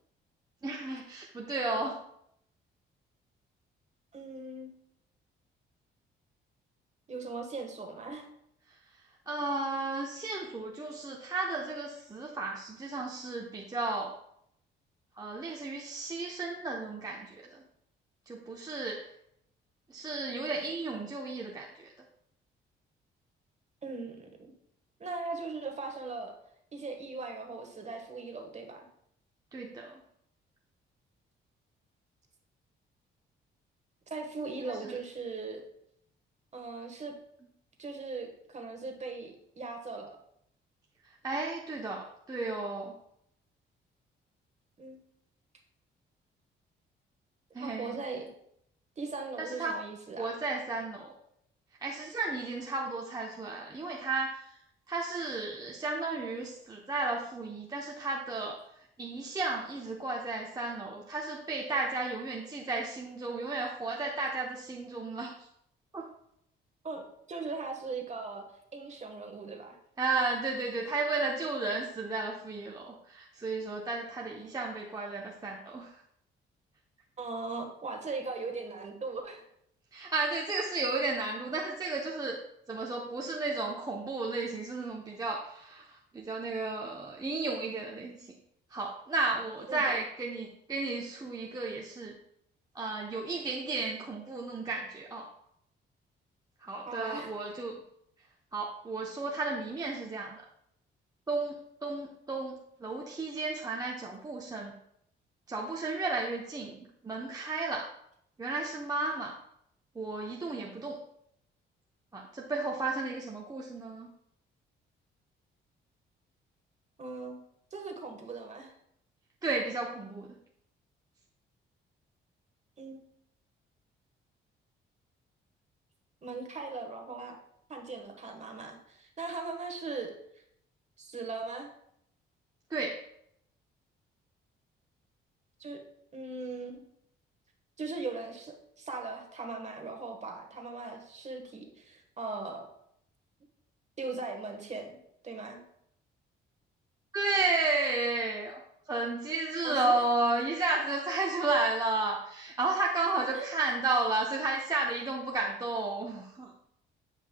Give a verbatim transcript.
不对哦。嗯，有什么线索吗？呃，线索就是他的这个死法实际上是比较呃类似于牺牲的那种感觉的，就不是是有点英勇就义的感觉的。嗯，那就是发生了一些意外，然后死在负一楼，对吧？对的，在负一楼就应该是是，嗯，是就是可能是被压着了。哎，对的，对哦，嗯，嘿他活嘿，在第三但是楼是什么意他思啊？活在三楼。哎，实际上你已经差不多猜出来了，因为他他是相当于死在了负一，但是他的遗像一直挂在三楼，他是被大家永远记在心中，永远活在大家的心中了。嗯，就是他是一个英雄人物，对吧？啊，对对对，他为了救人死在了负一楼，所以说，但是他的遗像被挂在了三楼。嗯，哇，这一个有点难度。啊，对，这个是有一点难度，但是这个就是怎么说，不是那种恐怖类型，是那种比较比较那个英勇一点的类型。好，那我是的，再给你给你出一个，也是呃有一点点恐怖那种感觉哦。好好啊。的，我就好，我说它的谜面是这样的：咚咚咚，楼梯间传来脚步声，脚步声越来越近，门开了，原来是妈妈。我一动也不动啊，这背后发生了一个什么故事呢？嗯，这是恐怖的吗？对，比较恐怖的。嗯，门开了，然后他看见了他的妈妈。那他妈妈是死了吗？对，就嗯，就是有人杀杀了他妈妈，然后把他妈妈的尸体呃丢在门前，对吗？对，很机智哦，一下子就猜出来了。然后他刚好就看到了，所以他吓得一动不敢动。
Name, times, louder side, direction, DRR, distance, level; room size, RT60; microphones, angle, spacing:
voice 1, 0.6-2.0 9.3-14.1 15.2-17.6 18.3-19.1 19.9-21.9 29.5-30.0 34.8-35.0 41.2-42.9 47.5-48.0 49.4-49.8 50.2-51.1 51.8-54.5 54.9-58.6 59.0-65.3 65.9-66.0 70.0-75.9 79.9-82.4 82.7-88.4 88.7-92.2 92.7-95.3 96.6-97.8 98.5-100.4 101.3-104.7 105.5-107.9 108.4-109.3 110.0-111.0 112.1-114.1 119.4-120.3 132.7-133.0 147.1-148.6 148.9-156.5, right 3 dB, 20° right, -1 dB, 0.7 m, -33 dB
voice 2, 4.1-4.7 7.1-8.3 23.8-24.3 25.0-26.3 26.7-28.9 34.1-35.6 36.5-37.1 37.8-40.2 44.8-45.0 47.6-48.3 49.0-50.4 66.8-68.5 68.7-69.8 77.2-79.4 89.7-90.0 96.9-97.3 117.0-117.4 117.7-118.7 122.8-123.0 126.2-127.4 127.7-130.4 131.0-131.7 135.6-135.8 136.1-136.8 137.8-142.7 144.0-145.6 149.6-150.1 153.0-153.5, right 3 dB, 35° right, 4 dB, 1.2 m, -39 dB
9.2 x 5.3 x 2.2 m, 0.73 s
cardioid pair, 90°, 20 cm